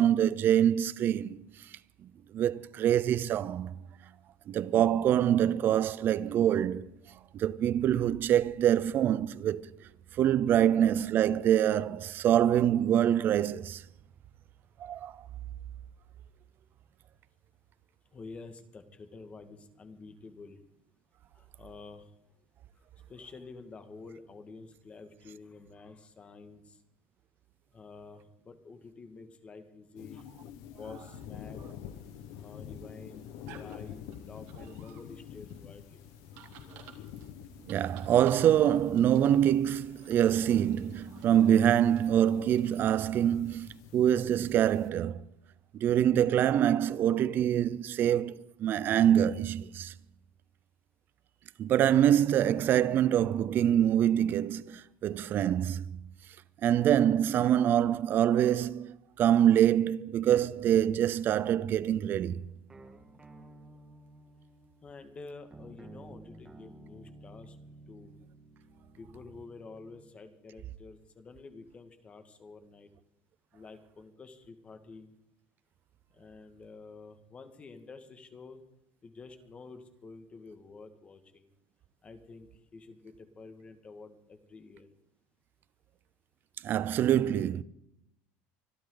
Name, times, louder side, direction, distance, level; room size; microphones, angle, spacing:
voice 1, 0.0-1.4 2.3-3.7 4.5-6.9 7.3-9.7 10.2-13.8 14.8-15.1 37.7-45.2 45.7-49.9 51.6-56.0 56.6-62.5 86.6-87.6, right 10 dB, 35° right, 0.6 m, -25 dB
voice 2, 18.1-20.6 21.3-22.1 23.1-26.8 27.7-30.3 30.8-31.6 32.4-36.0 64.8-67.6 67.9-68.1 69.0-72.9 73.5-75.1 76.1-78.6 79.0-81.5 82.0-84.9, left 4 dB, 20° left, 1.9 m, -49 dB
sound 1, 30.0-44.9, left 9 dB, 65° left, 1.3 m, -48 dB
sound 2, 31.0-43.0, right 7 dB, 70° right, 3.4 m, -57 dB
sound 3, 62.7-70.1, right 2 dB, 10° right, 1.6 m, -53 dB
25.5 x 12.5 x 4.0 m
cardioid pair, 150°, 6 cm